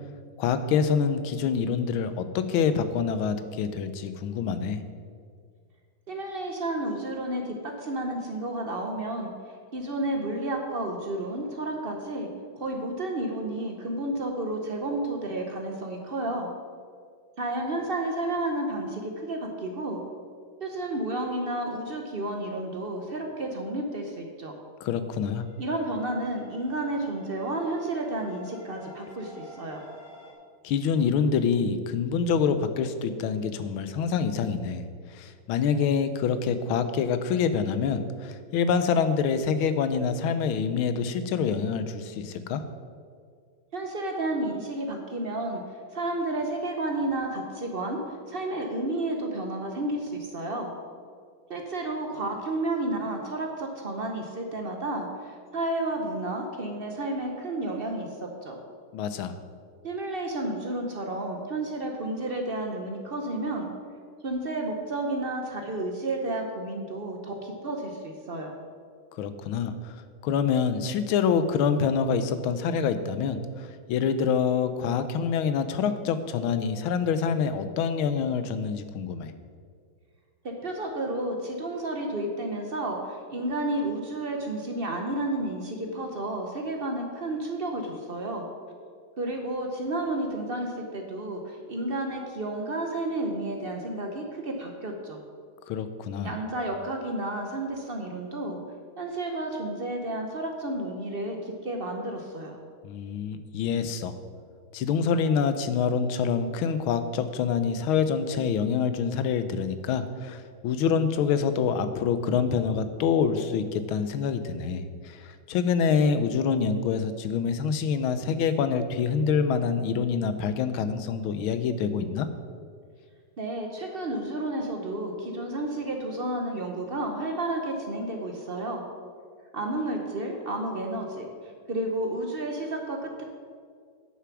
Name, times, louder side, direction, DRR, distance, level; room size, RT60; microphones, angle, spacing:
voice 1, 0.4-4.8 24.8-25.4 30.6-34.8 35.1-42.6 58.9-59.3 69.1-70.0 70.2-79.3 95.7-96.3 102.8-104.1 104.7-122.3, left 6 dB, 80° left, 11 dB, 1.5 m, -26 dB
voice 2, 6.1-9.3 9.7-12.3 12.6-16.5 17.4-20.0 20.6-24.5 25.6-29.8 43.7-45.6 45.9-48.0 48.3-50.7 51.5-58.6 59.8-63.7 64.2-68.5 80.4-88.4 89.2-95.2 96.2-98.6 99.0-102.6 123.4-128.8 129.5-131.3 131.7-133.2, right 1 dB, 60° right, 2 dB, 0.5 m, -31 dB
sound 1, 25.3-30.3, equal, 25° left, 1.4 m, -50 dB
9.6 x 6.8 x 6.0 m, 2.1 s
omnidirectional pair, 2.3 m